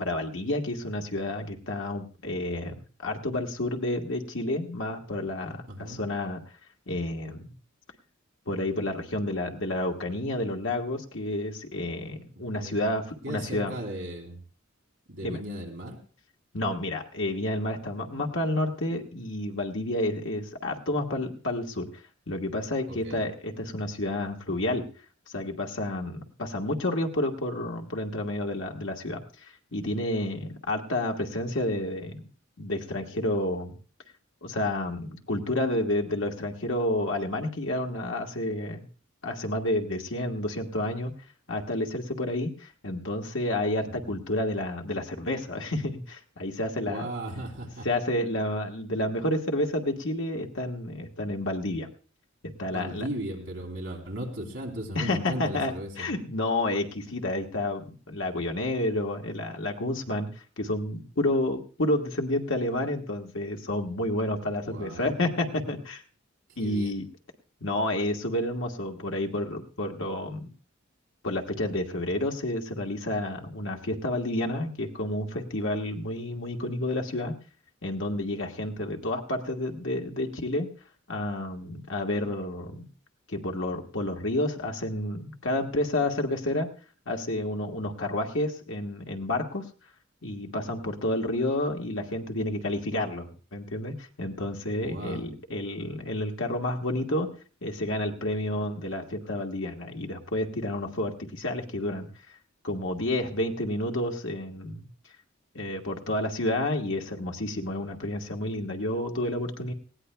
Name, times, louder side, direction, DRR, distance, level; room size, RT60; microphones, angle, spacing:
voice 1, 0.0-6.4 6.9-7.5 8.5-13.7 15.2-15.4 16.5-21.9 22.3-24.8 25.3-32.3 32.6-33.8 34.4-38.9 39.2-41.1 41.5-47.0 47.8-51.9 52.6-53.1 54.9-55.7 56.0-60.3 60.6-66.0 66.6-67.0 67.6-70.5 71.2-77.3 77.8-80.7 81.1-82.9 83.3-86.7 87.1-89.6 90.2-97.3 97.6-102.1 102.6-104.9 105.5-109.7, left 1 dB, 70° left, 2 dB, 1.5 m, -30 dB
voice 2, 2.4-2.8 5.7-6.0 12.4-13.0 13.2-14.4 15.1-16.0 22.9-23.2 43.8-44.2 46.8-47.9 52.7-56.1 64.6-65.1 66.6-67.0 94.8-95.3, right 1 dB, 60° right, 1 dB, 2.8 m, -37 dB
19.5 x 16.0 x 2.2 m, 0.38 s
head